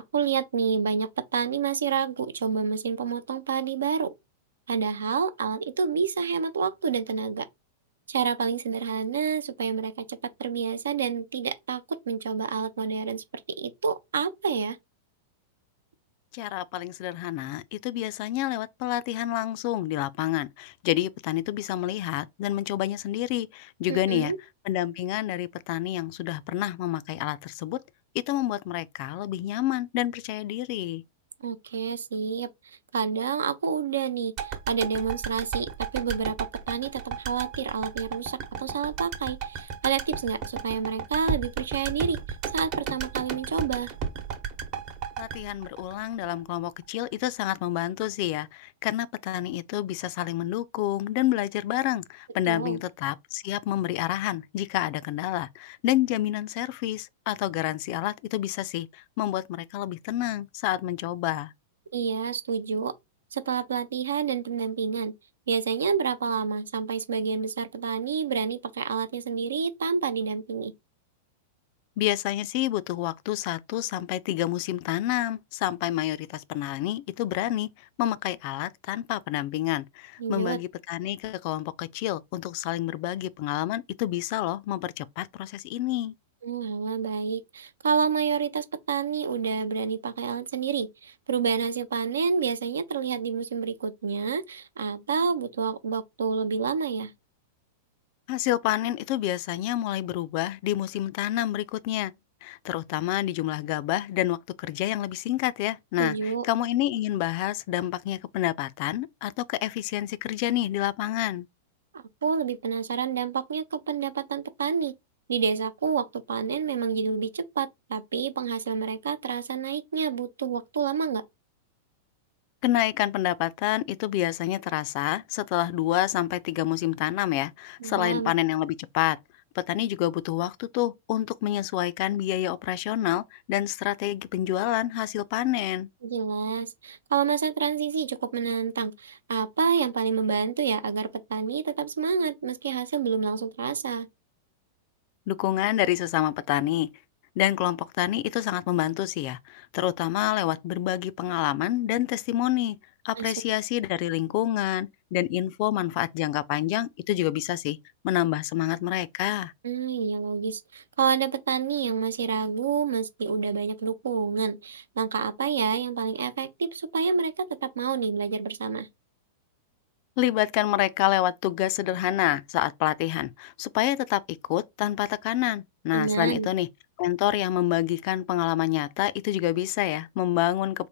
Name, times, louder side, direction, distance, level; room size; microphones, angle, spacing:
voice 1, 0.0-4.1 4.7-7.5 8.1-14.8 23.9-24.4 31.4-32.5 32.9-42.2 42.5-43.9 52.4-52.8 61.9-62.9 63.3-65.1 65.5-70.7 80.2-80.6 86.4-97.1 106.0-106.5 111.9-114.9 115.3-121.2 127.8-128.3 136.0-144.1 153.2-153.3 159.6-168.9 175.9-176.5, right 6 dB, 80° right, 0.4 m, -28 dB
voice 2, 16.3-24.3 24.7-27.8 28.1-31.0 45.2-61.5 72.0-77.7 78.0-86.1 98.3-102.1 102.4-111.5 122.6-129.2 129.6-135.9 145.3-146.9 147.4-152.8 153.0-157.8 158.0-159.5 170.2-176.7 177.0-180.9, left 14 dB, 50° left, 0.3 m, -28 dB
sound 1, 34.4-46.5 46.8-46.9, right 7 dB, 45° right, 0.9 m, -34 dB
3.5 x 2.1 x 4.2 m
hypercardioid pair, 100°, 0 cm